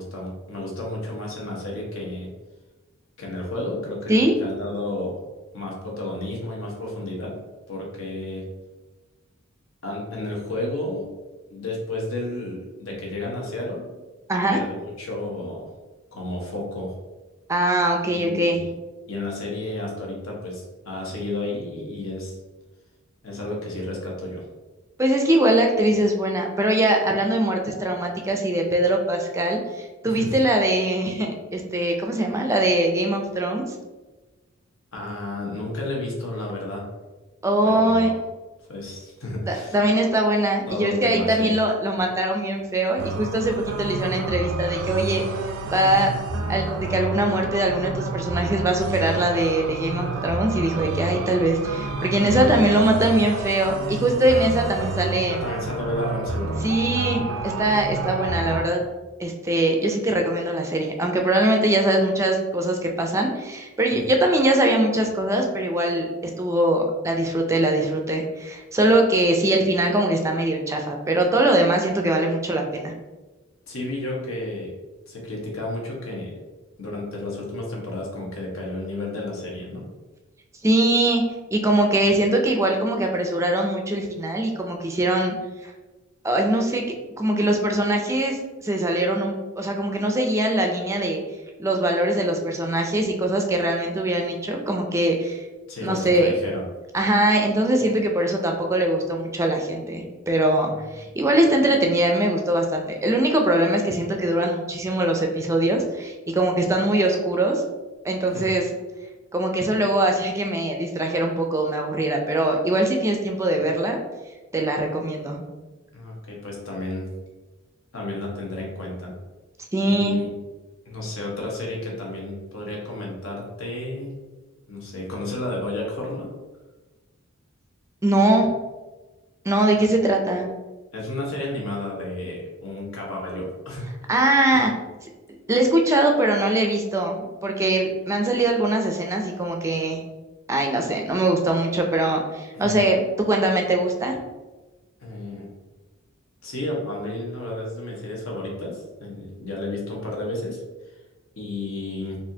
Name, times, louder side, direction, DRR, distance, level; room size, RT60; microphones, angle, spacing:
voice 1, 0.0-2.3 3.2-5.2 5.5-7.4 7.7-8.4 9.8-11.1 11.5-13.9 14.5-15.7 16.1-16.9 18.0-18.7 19.1-22.3 23.2-24.4 30.0-30.3 34.9-36.9 37.6-38.2 38.7-39.8 40.7-41.5 52.2-52.4 55.4-56.6 63.9-64.0 73.7-74.7 75.1-76.3 76.8-79.9 95.7-96.7 108.3-108.5 115.9-117.1 117.9-119.1 119.9-120.3 120.8-124.2 124.7-126.3 130.9-133.9 134.5-134.6 142.5-142.7 145.0-145.5 146.4-150.6 151.4-152.2, left 2 dB, 75° left, -2 dB, 1.0 m, -31 dB
voice 2, 14.3-14.6 17.5-18.7 25.0-33.6 37.4-38.1 39.5-45.2 45.7-46.1 46.5-55.4 56.6-58.8 59.2-66.1 66.4-72.9 80.6-81.2 81.5-85.4 85.6-85.7 86.2-88.4 88.6-91.2 91.6-95.4 95.8-96.3 96.9-107.6 108.0-108.7 109.3-114.0 114.5-115.4 119.7-120.3 128.0-128.5 129.5-130.5 134.1-134.7 135.5-140.0 140.5-144.2, right 1 dB, 15° right, 2 dB, 0.4 m, -22 dB
sound 1, 43.0-58.6, right 3 dB, 80° right, 0.4 m, -29 dB
4.1 x 2.5 x 2.7 m, 1.2 s
head